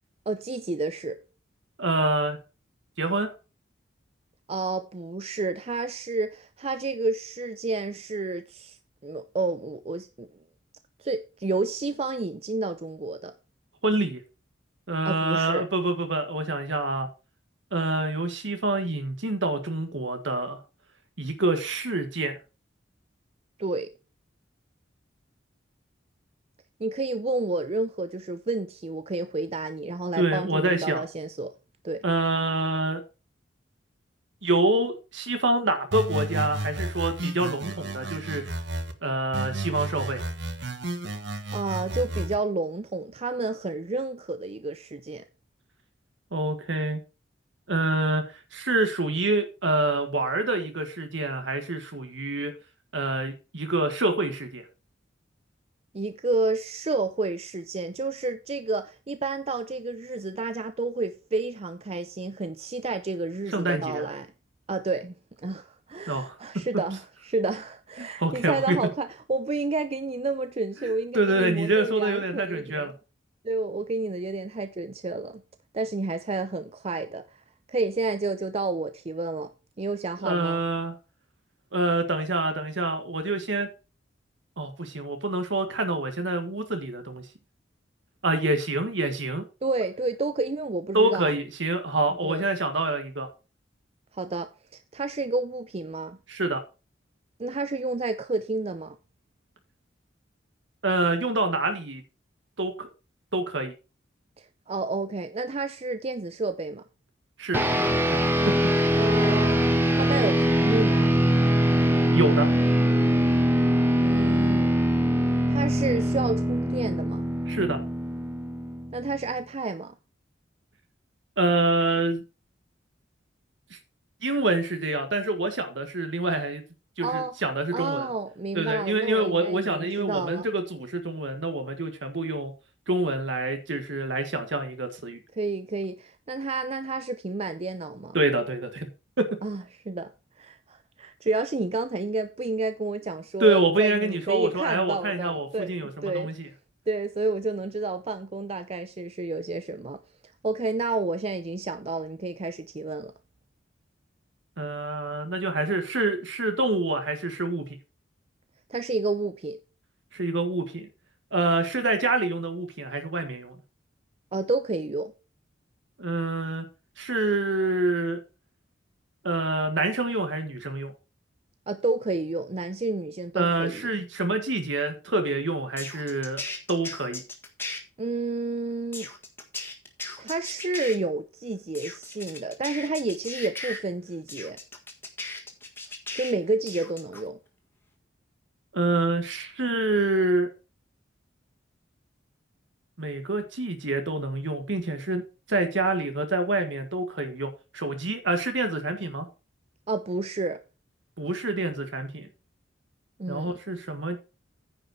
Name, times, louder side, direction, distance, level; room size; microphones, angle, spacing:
voice 1, 0.3-1.2 4.5-8.8 9.0-10.3 11.0-13.3 15.0-15.7 23.6-23.9 26.8-31.5 31.8-32.0 41.5-45.2 55.9-64.3 64.7-72.9 73.4-75.4 75.7-79.5 79.8-80.6 89.6-91.3 92.2-92.4 94.1-96.2 97.4-99.0 104.4-106.8 109.0-109.6 109.9-111.1 114.0-114.7 115.5-117.2 118.9-119.9 127.0-127.4 127.7-130.5 135.3-138.2 139.4-140.1 140.4-146.3 146.9-150.0 150.4-153.1 158.7-159.6 164.3-165.1 171.7-173.9 178.0-179.1 180.2-184.6 186.2-187.4 199.9-200.6 203.2-203.6, right 3 dB, 35° right, 0.5 m, -30 dB
voice 2, 1.8-2.4 3.0-3.3 13.8-14.2 14.9-17.1 17.7-20.6 21.2-22.3 30.2-31.0 32.0-33.0 34.4-38.4 39.0-40.2 46.3-47.0 47.7-48.2 48.5-52.5 52.9-54.6 63.5-64.0 66.1-66.3 68.0-68.8 70.8-72.9 80.2-80.9 81.7-83.7 84.6-87.2 88.2-89.4 90.9-93.3 96.3-96.6 100.8-102.0 102.6-102.9 103.3-103.7 107.4-107.6 108.1-108.2 108.4-108.5 112.1-112.5 117.5-117.8 121.4-122.2 123.7-123.8 124.2-126.6 127.0-128.1 128.5-132.5 132.9-135.2 138.1-138.9 139.2-139.4 143.4-146.5 154.6-157.7 160.1-160.9 161.3-163.5 166.0-166.6 167.0-168.2 169.2-170.9 173.3-176.4 176.7-177.2 188.7-190.5 193.0-195.2 195.5-199.3 201.2-202.3 203.3-204.2, right 2 dB, 90° right, 1.6 m, -26 dB
sound 1, 35.9-38.9 39.3-42.3, right 1 dB, 70° right, 1.3 m, -32 dB
sound 2, 107.5-119.2, equal, 10° right, 1.2 m, -22 dB
sound 3, 175.8-177.8 178.9-180.9 181.7-183.8 184.3-186.3 186.7-187.2, left 2 dB, 10° left, 1.6 m, -36 dB
9.7 x 5.4 x 6.4 m
head